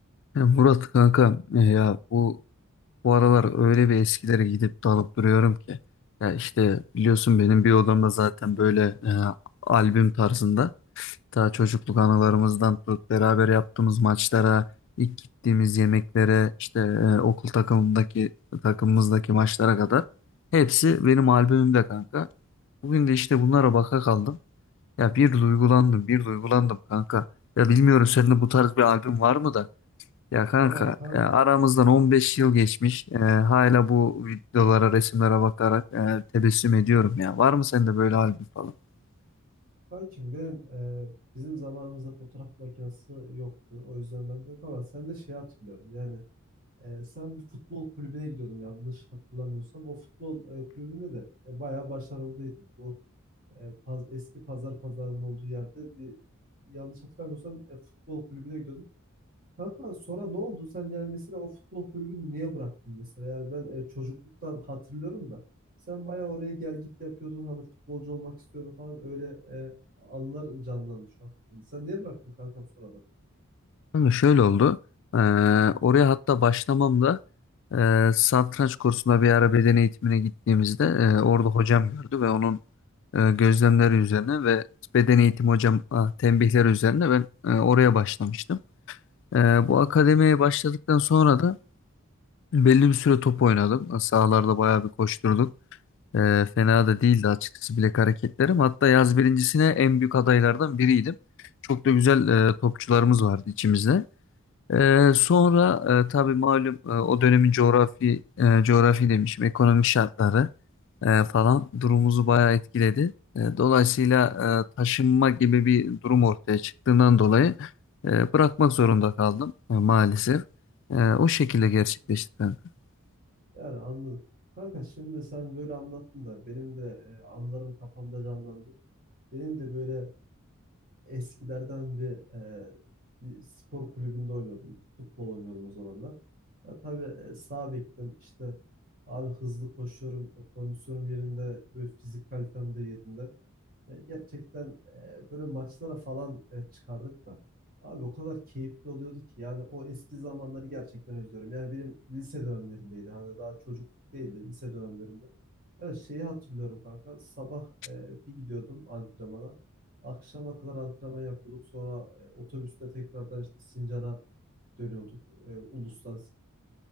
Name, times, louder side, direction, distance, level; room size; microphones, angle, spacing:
voice 1, 0.3-2.4 3.0-5.8 6.2-9.3 9.7-10.7 11.0-14.6 15.0-15.2 15.4-18.3 18.6-20.0 20.5-22.3 22.8-24.4 25.0-27.2 27.6-29.7 30.3-38.7 73.9-74.8 75.1-77.2 77.7-82.6 83.1-84.6 84.9-88.6 89.3-91.6 92.5-95.5 96.1-101.2 101.7-104.1 104.7-110.5 111.0-117.7 118.0-120.4 120.9-122.6, left 7 dB, 60° left, 0.3 m, -21 dB
voice 2, 30.6-31.3 39.9-46.2 46.8-47.4 47.7-49.0 49.3-52.5 52.8-52.9 53.5-56.1 56.6-57.8 58.1-58.8 59.6-64.1 64.4-65.4 65.9-73.0 123.5-124.2 124.6-128.7 129.3-130.1 131.1-132.8 133.2-133.4 133.7-134.8 135.2-136.1 136.6-138.5 139.1-140.3 140.5-143.3 143.9-147.3 147.8-153.8 154.1-155.3 155.8-159.5 160.0-163.5 163.7-164.2 164.8-166.3, equal, 45° right, 4.9 m, -38 dB
7.1 x 6.1 x 5.4 m
head